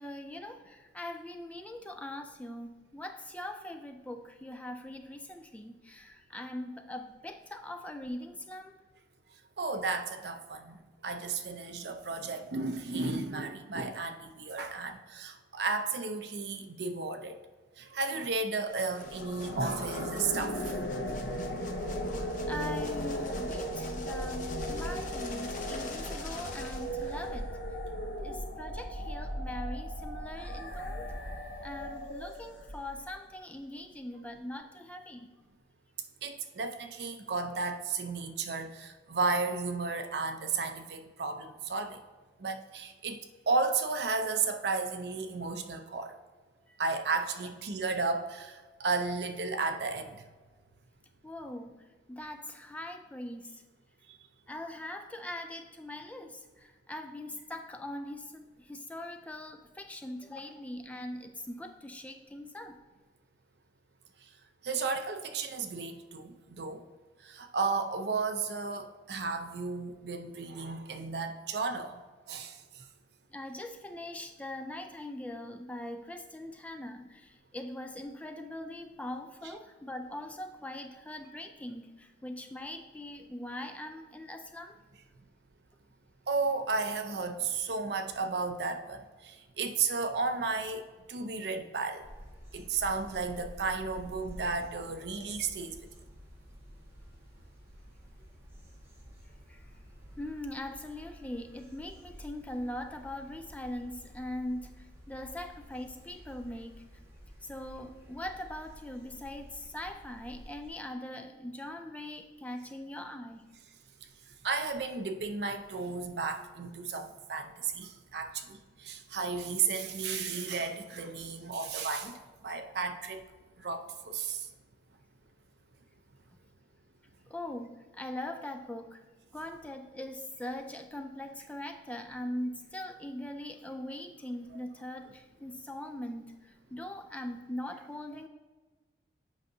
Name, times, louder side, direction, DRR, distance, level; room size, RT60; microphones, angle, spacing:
voice 1, 0.0-8.7 22.4-27.5 28.2-31.1 31.6-35.3 46.7-46.8 51.2-51.8 52.1-53.6 54.5-62.8 73.3-84.8 99.5-99.6 100.2-106.8 107.4-113.5 127.3-129.0 129.3-138.3, left 1 dB, 10° left, 5 dB, 0.3 m, -41 dB
voice 2, 9.6-10.8 11.0-17.3 17.8-20.5 21.1-21.2 36.2-42.0 42.4-43.2 43.5-46.1 46.8-50.2 64.6-66.8 67.2-72.0 72.3-72.5 86.3-90.8 91.1-92.0 92.5-95.8 114.4-122.1 122.4-123.2 123.6-124.5, right 4 dB, 65° right, 7 dB, 0.6 m, -33 dB
sound 1, 18.7-27.4, left 4 dB, 45° left, 0.8 m, -47 dB
sound 2, 19.0-33.1, equal, 70° left, 1.0 m, -37 dB
Park Rome, 92.0-110.7, equal, 15° right, 1.4 m, -51 dB
8.0 x 5.4 x 2.7 m, 1.3 s
head